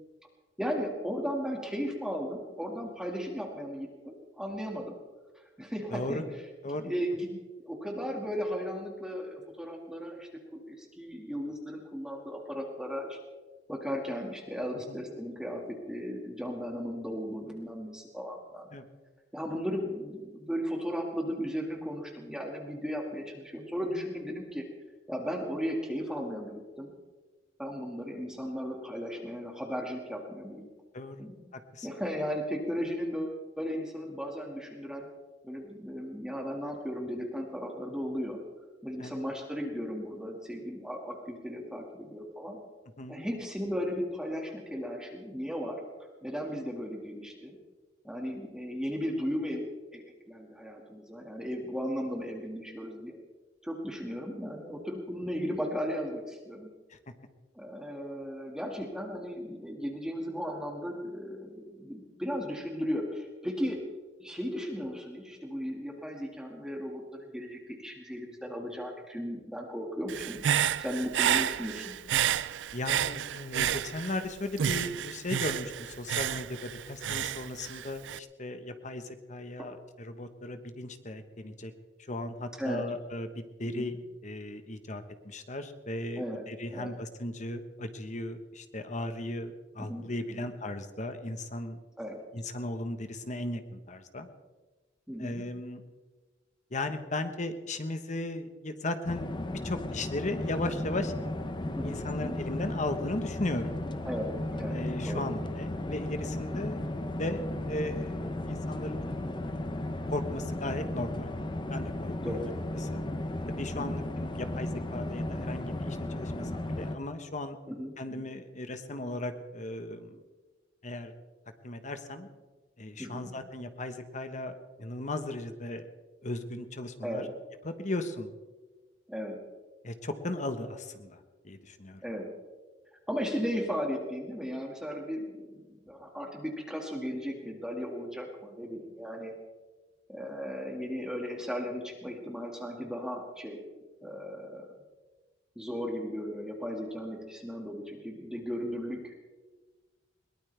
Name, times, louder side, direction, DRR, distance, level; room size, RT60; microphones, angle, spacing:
voice 1, 0.6-4.9 5.4-6.2 6.6-7.3 7.6-13.2 13.7-18.7 19.3-24.6 25.1-26.9 27.6-30.6 31.2-31.3 31.8-35.1 35.4-38.4 38.8-42.6 43.1-45.8 46.2-47.6 48.0-49.6 49.9-53.2 53.6-56.7 57.5-63.8 64.2-70.4 70.8-71.9 79.6-79.7 82.5-82.8 83.8-83.9 86.2-86.4 86.7-86.9 89.8-90.1 92.0-92.2 95.1-95.4 101.7-102.4 104.1-104.3 104.6-104.8 105.0-105.3 106.6-106.8 112.2-112.4 113.8-114.0 117.7-118.3 123.0-123.3 127.0-127.3 129.1-129.4 132.0-132.3 133.1-139.3 140.1-143.6 144.0-144.7 145.6-149.1, equal, 5° right, 1 dB, 2.1 m, -36 dB
voice 2, 5.9-6.2 6.6-6.8 14.9-15.0 18.7-18.9 30.9-31.3 31.7-31.9 39.0-39.2 43.0-43.2 56.9-57.0 72.7-81.7 82.1-84.0 84.2-91.8 92.3-94.3 95.2-95.8 96.7-99.3 99.6-101.1 101.8-103.8 104.7-106.8 107.2-109.0 110.1-111.3 111.7-112.5 112.8-113.0 113.5-117.6 118.0-120.2 120.8-121.1 121.6-122.3 122.8-125.9 126.2-127.2 127.6-128.3 129.8-132.0, left 2 dB, 40° left, 8 dB, 1.3 m, -36 dB
Human voice / Breathing, 70.1-74.3 74.6-78.2, right 10 dB, 80° right, 0.4 m, -30 dB
sound 1, 99.0-117.0, left 1 dB, 25° left, 0.9 m, -35 dB
21.5 x 19.0 x 3.5 m, 1.3 s
head